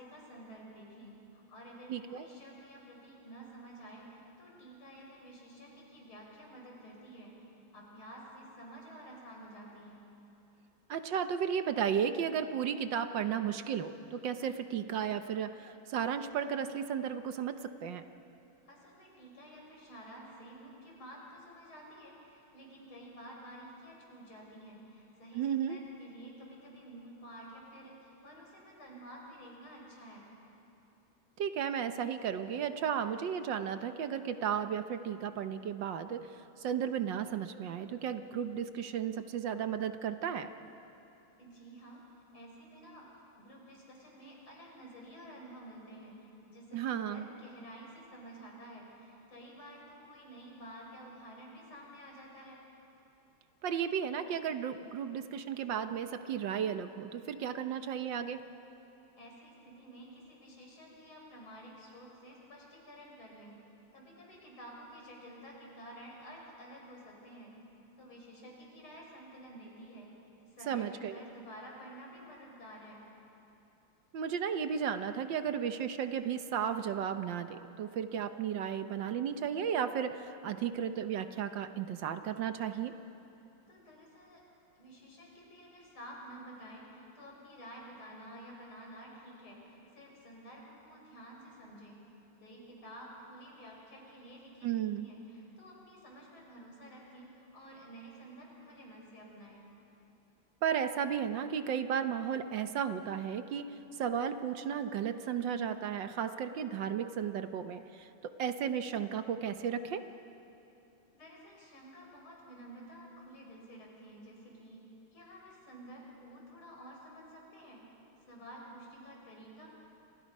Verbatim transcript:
का संदर्भ देखें और अगर ठीक है। कोई शब्द या प्रतीक न समझ आए तो टीका या फिर विशेषज्ञ की व्याख्या मदद करती है। अभ्यास से समझ और आसान हो जाती है। अच्छा, तो फिर ये बताइए कि अगर पूरी किताब पढ़ना मुश्किल हो, तो क्या सिर्फ़ टीका या फिर सारांश पढ़कर असली संदर्भ को समझ सकते हैं? असल में टीका या फिर सारांश से मुख्य बात तो समझ आती है, लेकिन कई बार बारीकियां छूट जाती हैं। सही हुँ, हुँ। संदर्भ के लिए कभी-कभी मूल पाठ या फिर भरोसेमंद अनुवाद भी देखना अच्छा है। ठीक है, मैं ऐसा ही करूँगी। अच्छा, मुझे ये जानना था कि अगर किताब या फिर टीका पढ़ने के बाद संदर्भ ना समझ में आए, तो क्या ग्रुप डिस्कशन सबसे ज़्यादा मदद करता है? जी हाँ, ऐसे में ना ग्रुप डिस्कशन में अलग नजरिए और अनुभव मिलते हैं, जिससे हाँ। संदर्भ गहराई से समझ आता है। कई बार तो कोई नई बात या उदाहरण भी सामने आ जाता है। पर ये भी है ना कि अगर ग्रुप ग्रुप डिस्कशन के बाद में सबकी राय अलग हो, तो फिर क्या करना चाहिए आगे? ऐसी स्थिति में किसी विशेषज्ञ या प्रामाणिक स्रोत से स्पष्टीकरण कर लें। कभी-कभी किताबों की जटिलता के कारण अर्थ अलग हो सकते हैं, तो विशेषज्ञ की राय संतुलन देती है। समय समझ गई। लेकर दोबारा पढ़ना भी मददगार है। मुझे ना ये भी जानना था कि अगर विशेषज्ञ भी साफ जवाब ना दे, तो फिर क्या अपनी राय बना लेनी चाहिए या फिर अधिकृत व्याख्या का इंतज़ार करना चाहिए? तो दरअसल विशेषज्ञ भी अगर साफ न बताएं, तो अपनी राय बताना या बनाना ठीक है। सिर्फ संदर्भ को ध्यान से समझें। कई किताब खुली व्याख्या के लिए लिखी होती है, हुँ। तो अपनी समझ पर भरोसा रखें और नए संदर्भ खुले मन से अपनाएं। पर ऐसा भी है ना कि कई बार माहौल ऐसा होता है कि सवाल पूछना गलत समझा जाता है, ख़ास करके धार्मिक संदर्भों में। तो ऐसे में शंका को कैसे रखें? दरअसल शंका बहुत विनम्रता और खुले दिल से रखें, जैसे कि क्या हम इस संदर्भ को थोड़ा और समझ सकते हैं। सवाल पूछने का तरीका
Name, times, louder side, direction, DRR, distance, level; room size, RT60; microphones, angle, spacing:
voice 1, 0.0-7.4 7.7-10.0 18.7-30.3 41.4-42.0 42.3-46.2 46.5-52.6 59.2-63.6 63.9-67.6 68.0-70.1 70.5-73.0 83.7-84.4 84.8-92.0 92.4-94.7 95.0-99.6 111.1-117.9 118.3-119.7, right 1 dB, 90° left, -1 dB, 5.9 m, -51 dB
voice 2, 1.9-2.3 10.9-18.0 25.4-25.8 31.4-40.5 46.7-47.3 53.6-58.4 70.7-71.2 74.1-82.9 94.6-95.1 100.6-110.0, right 8 dB, 65° right, 9 dB, 1.5 m, -34 dB
29.0 x 26.5 x 5.4 m, 2.9 s
omnidirectional pair, 2.2 m